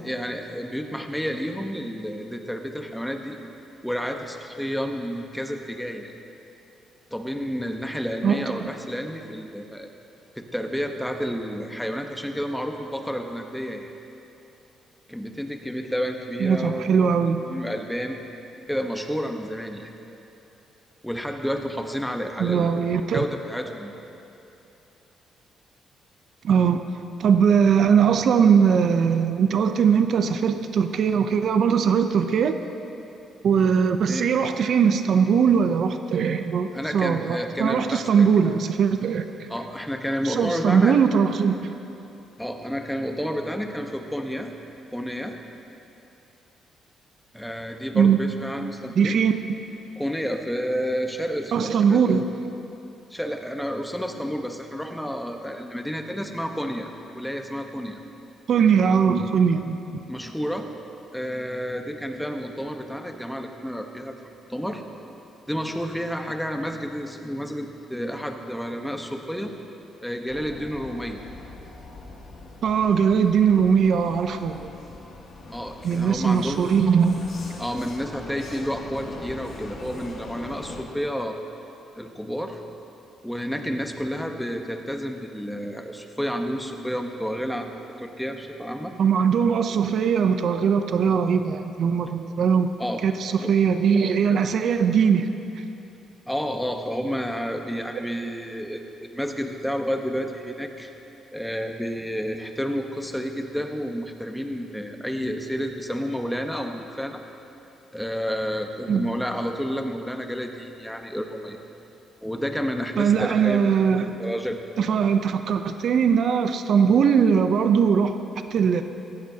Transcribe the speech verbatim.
يعني بيوت محمية ليهم لل- لتربية الحيوانات دي ورعايتها صحيا من كذا اتجاه يعني. طب إن الناحية العلمية أو البحث العلمي في ال- في التربية بتاعة الحيوانات، عشان كده معروف البقرة الهولندية يعني كانت بتنتج كمية لبن ايه كبيرة طب حلو قوي. وألبان كده مشهورة من زمان يعني، ولحد دلوقتي محافظين على على حلو قوي. الجودة بتاعتهم. اه طب آه، انا اصلا آه، انت قلت ان انت سافرت تركيا وكده، أنا برضه سافرت تركيا وبس. ايه رحت فين، اسطنبول ولا رحت أنا كان بورصة؟ رحت كان انا رحت البحث اسطنبول، انا سافرت اه احنا كان بورصة المؤتمر واسطنبول بتاعنا وطرابزون. اه انا كان المؤتمر بتاعنا كان في كونيا كونيا آه دي برضو مم. بيشبه عن دي اسطنبول. فين؟ كونيا في شرق اه اسطنبول. شرق لا انا وصلنا اسطنبول، بس احنا رحنا مدينة تانية اسمها كونيا، ولاية اسمها كونيا كونيا اه كونيا. مشهورة. آه دي كان فيها المؤتمر بتاعنا، الجماعة اللي كنا فيها في المؤتمر دي مشهور فيها حاجة مسجد اسمه مسجد أحد علماء الصوفية آه، جلال الدين الرومي. اه جلال الدين الرومية، اه عارفه، اه من الناس هم عندهم المشهورين. اه من الناس هتلاقي فيه له أقوال كتيرة وكده، هو من علماء الصوفية الكبار. وهناك الناس كلها بتلتزم بالصوفية، عندهم الصوفية متوغلة عن تركيا بصفة عامة. هم عندهم بقى الصوفية متوغلة بطريقة رهيبة، يعني هم بالنسبة لهم كانت اه الصوفية دي هي الأساسية الدين يعني. اه اه فهم بي- يعني بي المسجد بتاعه لغايه دلوقتي هناك آه، بيحترموا القصه دي جدا، ومحترمين آه، اي سيره بيسموه مولانا او مولانا. آه، مولانا على طول يقول لك مولانا جلال الدين يعني الروميه، وده كان من آه، احداث لا تاريخيه أنا راجل. انت ف- انت فكرتني ان انا في اسطنبول برضو رحت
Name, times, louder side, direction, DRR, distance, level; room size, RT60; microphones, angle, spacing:
voice 1, 0.0-3.4 3.8-6.1 7.1-9.9 10.4-13.9 15.1-17.1 17.5-18.2 18.7-19.9 21.0-22.7 23.1-23.9 34.0-34.3 36.7-38.3 39.5-41.0 42.4-44.5 44.9-45.4 47.3-49.2 50.0-52.0 53.1-58.0 60.1-60.7 61.1-64.8 65.5-69.5 70.0-71.2 75.5-76.7 77.6-81.4 82.0-82.6 83.2-87.7 88.0-88.9 92.8-93.1 93.4-93.5 96.3-100.9 101.3-107.2 107.9-111.6 112.2-113.7 114.2-114.6, equal, 5° left, 4 dB, 1.1 m, -30 dB
voice 2, 8.2-8.7 16.4-17.4 22.4-23.2 26.4-26.8 27.2-32.6 33.4-39.5 40.2-41.6 47.9-48.2 48.9-49.4 51.5-52.3 58.5-59.8 72.6-74.7 75.8-77.2 89.0-92.7 93.0-95.3 108.9-109.1 113.0-114.2 114.8-118.1 118.5-118.8, right 7 dB, 65° right, 8 dB, 0.6 m, -20 dB
Vehicle, 70.3-80.8, left 3 dB, 60° left, 2.4 m, -42 dB
16.5 x 15.5 x 2.8 m, 2.9 s
cardioid pair, 90°, 0 cm